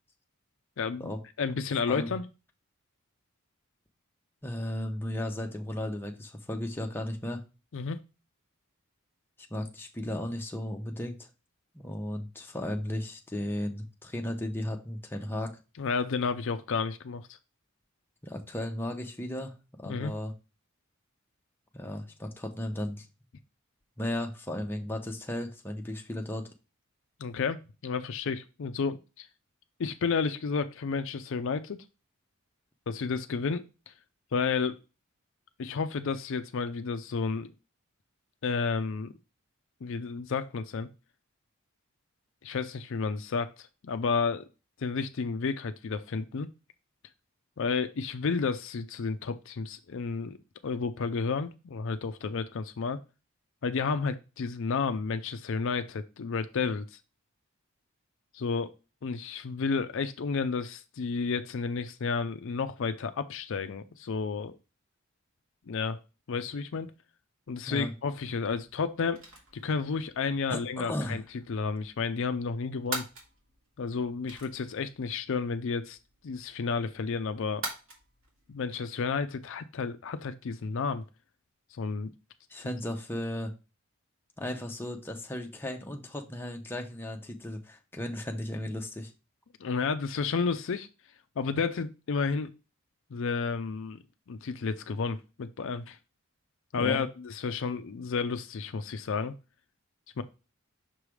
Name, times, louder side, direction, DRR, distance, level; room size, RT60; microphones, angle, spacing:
voice 1, 0.8-1.1 1.4-2.3 7.7-8.0 15.8-17.4 19.9-20.1 27.2-27.6 27.8-29.3 29.8-31.8 32.9-33.9 34.3-34.8 35.6-37.5 38.4-39.1 39.8-40.9 42.4-44.5 44.8-46.5 47.6-50.4 50.6-53.0 53.6-57.0 58.3-58.7 59.0-64.6 65.7-66.0 66.3-66.9 67.5-69.2 69.6-71.2 71.5-73.0 73.8-76.0 76.2-77.6 78.5-81.0 81.7-82.1 89.6-90.9 91.4-92.5 93.1-94.0 94.3-96.0 96.7-99.3 100.2-100.3, left 5 dB, 60° left, 10 dB, 0.4 m, -31 dB
voice 2, 4.4-7.4 9.5-11.3 11.8-15.6 18.2-20.3 21.7-23.0 24.0-26.5 67.7-67.9 70.5-71.2 82.5-83.5 84.4-89.1 96.8-97.0, left 1 dB, 10° left, 3 dB, 0.7 m, -35 dB
sound 1, 68.1-78.6, right 2 dB, 65° right, 2.0 m, -45 dB
6.0 x 3.2 x 4.8 m, 0.30 s
head